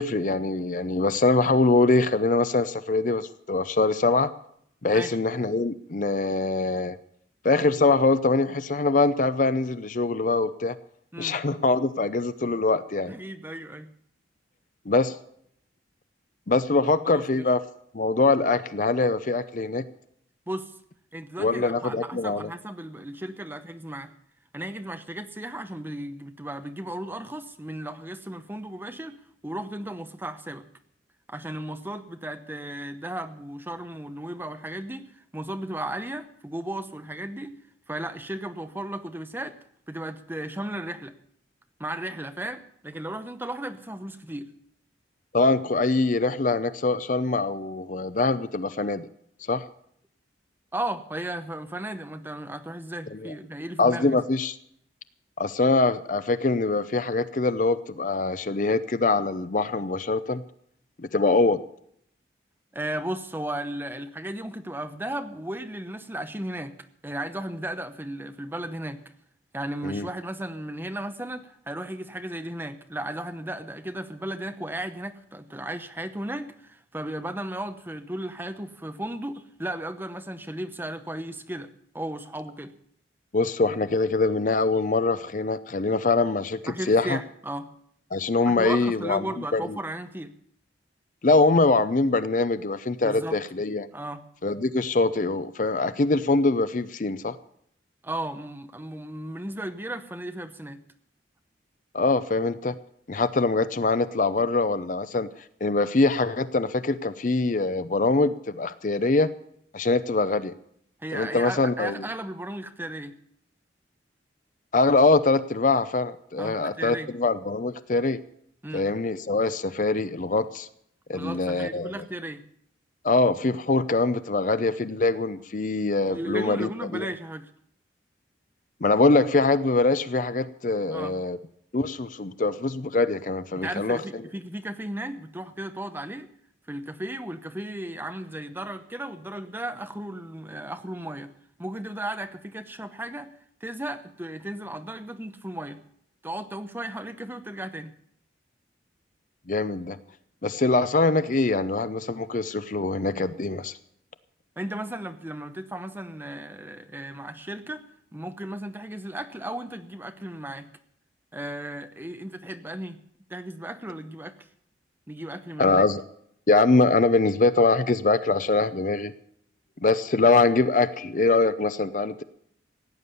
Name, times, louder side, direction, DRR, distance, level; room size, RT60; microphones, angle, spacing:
voice 1, 0.0-4.3 4.8-6.9 7.4-10.7 11.2-13.1 14.9-15.2 16.5-17.6 17.9-19.8 21.4-22.5 45.3-49.1 49.5-49.7 53.1-53.3 53.8-54.6 55.4-60.4 61.1-61.6 69.8-70.1 83.3-87.2 88.1-89.8 91.2-93.9 94.4-97.4 101.9-102.7 103.1-105.3 105.6-109.3 109.7-110.5 111.1-112.0 114.7-118.2 118.7-120.7 121.1-121.9 123.0-127.1 128.8-131.4 131.7-134.0 149.5-150.0 150.4-153.7 165.6-166.0 166.5-169.1 169.8-172.2, left 3 dB, 45° left, 14 dB, 0.6 m, -23 dB
voice 2, 13.1-13.9 17.0-17.5 20.5-20.7 21.1-24.1 24.5-30.7 31.3-37.6 37.9-39.6 39.9-41.1 41.8-44.5 50.7-54.2 62.7-66.7 67.0-69.0 69.5-81.7 81.9-82.7 86.7-87.7 88.5-90.3 93.0-93.4 93.9-94.2 98.0-100.8 111.0-113.2 116.4-117.1 118.6-118.9 121.1-122.4 126.1-127.5 130.8-131.2 133.6-136.3 136.7-141.3 141.6-143.3 143.6-145.8 146.2-147.9 154.6-157.9 158.1-160.7 161.3-163.0 163.3-164.5 165.1-165.9, right 1 dB, 10° right, 8 dB, 0.9 m, -35 dB
16.5 x 9.5 x 6.9 m, 0.69 s
head